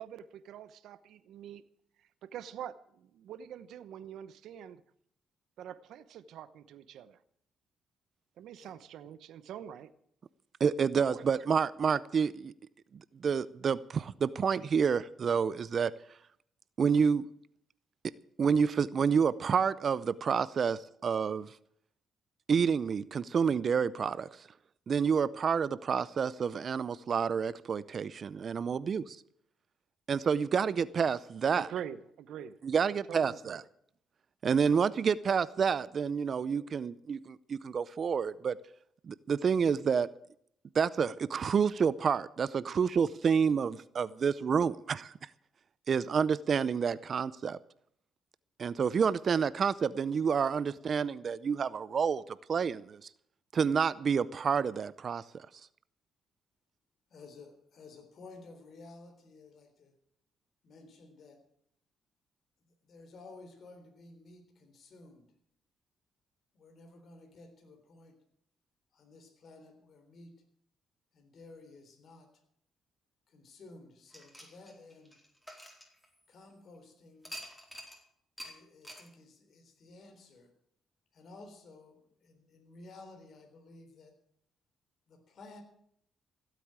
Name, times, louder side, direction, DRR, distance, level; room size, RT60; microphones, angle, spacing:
voice 1, 0.0-1.6 2.0-4.8 5.6-7.2 8.4-9.9 10.9-11.3 31.6-32.6 32.9-33.6, right 9 dB, 80° right, 14 dB, 0.9 m, -45 dB
voice 2, 10.6-12.5 13.2-15.9 16.8-17.2 18.4-21.5 22.5-24.3 24.9-29.2 30.1-31.7 32.6-33.6 34.4-38.6 39.1-40.1 40.7-45.1 45.9-47.6 48.6-52.2 52.5-53.0 53.5-55.5, right 6 dB, 50° right, 18 dB, 0.5 m, -29 dB
voice 3, 57.1-59.9 60.6-61.4 62.7-65.3 66.5-68.2 68.9-70.4 71.1-72.4 73.3-75.2 76.3-77.4 78.4-80.5 81.1-84.2 85.1-85.6, left 3 dB, 55° left, 4 dB, 3.6 m, -54 dB
sound 1, 74.1-76.5 77.2-78.0 78.4-78.5 78.8-79.1, equal, 5° left, 4.5 m, -47 dB
16.0 x 8.4 x 8.8 m, 0.69 s
cardioid pair, 90°, 0 cm